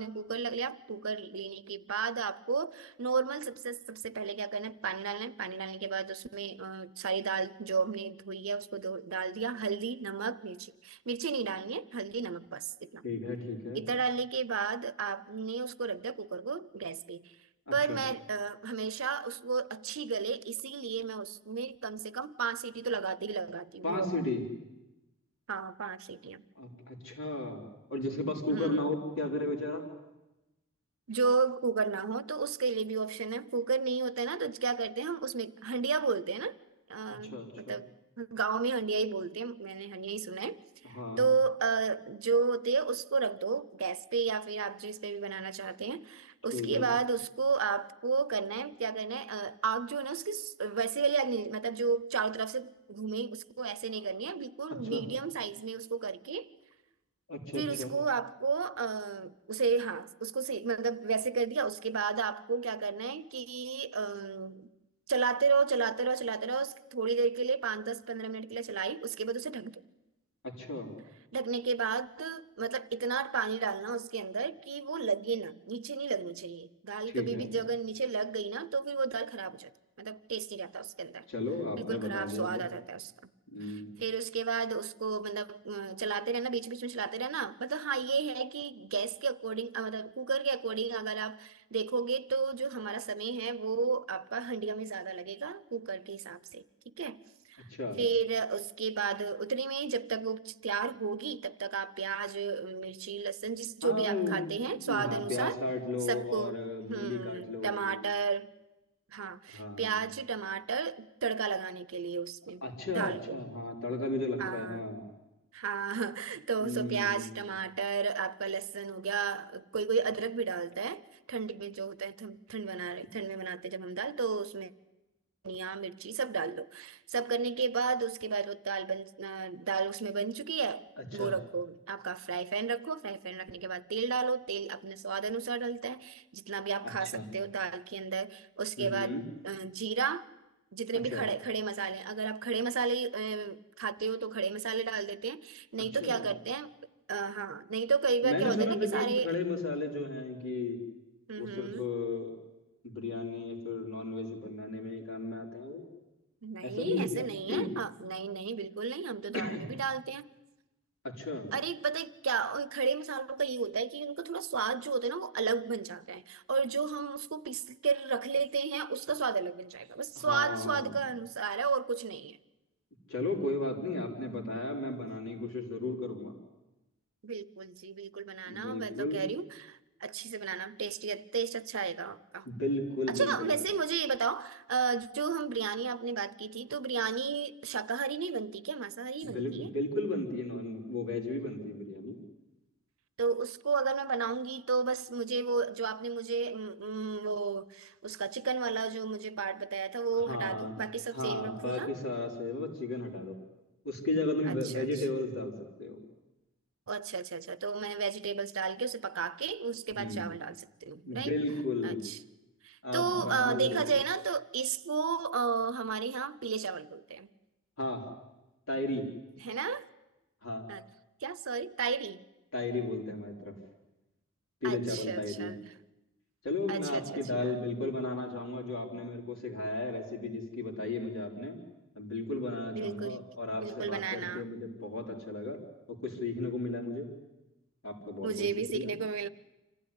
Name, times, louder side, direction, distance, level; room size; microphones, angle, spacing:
voice 1, 0.0-13.0 13.7-17.3 17.7-24.2 25.5-26.4 28.5-28.9 31.1-36.5 36.9-37.9 38.2-40.6 40.8-56.5 57.6-64.7 65.1-69.8 71.3-79.7 80.0-81.3 81.8-83.1 83.6-97.2 97.5-97.6 98.0-105.6 106.1-106.6 106.9-108.5 109.1-112.6 112.9-113.4 114.4-114.9 115.5-121.0 121.3-124.7 125.4-130.8 131.1-139.1 139.4-140.2 140.7-146.7 147.1-149.3 151.3-151.9 156.4-160.3 161.5-172.4 177.2-182.5 183.1-189.7 193.2-201.9 204.5-204.9 206.9-211.3 211.8-212.2 212.6-217.3 219.4-219.9 220.7-220.8 221.2-222.2 224.6-225.7 226.7-227.5 232.7-233.2 233.6-234.5 238.2-239.3, right 5 dB, 85° right, 0.7 m, -33 dB
voice 2, 13.0-13.8 17.7-18.0 23.8-24.4 26.6-27.6 27.9-29.8 37.1-37.7 40.8-41.2 46.5-46.9 54.0-54.1 54.7-55.1 57.3-57.9 70.4-70.9 77.1-77.5 81.3-82.6 83.5-83.9 97.7-98.0 103.8-108.0 109.5-110.0 112.6-115.1 116.6-117.3 131.0-131.3 136.8-137.2 138.8-139.2 141.1-141.2 146.0-146.2 148.2-150.8 151.4-152.4 152.8-155.8 156.6-157.7 159.3-159.7 161.0-161.5 170.2-170.8 173.1-176.4 178.5-179.2 182.4-183.6 189.2-192.2 200.2-200.8 201.1-203.4 203.8-205.5 205.8-206.0 209.9-210.2 211.1-212.0 212.8-213.9 217.8-218.0 218.7-219.0 220.4-220.7 222.5-223.5 224.6-225.5 226.4-231.6 232.0-235.6 236.0-237.1 237.8-238.5 238.7-238.9, left 2 dB, 80° left, 4.4 m, -34 dB
26.0 x 15.5 x 10.0 m
head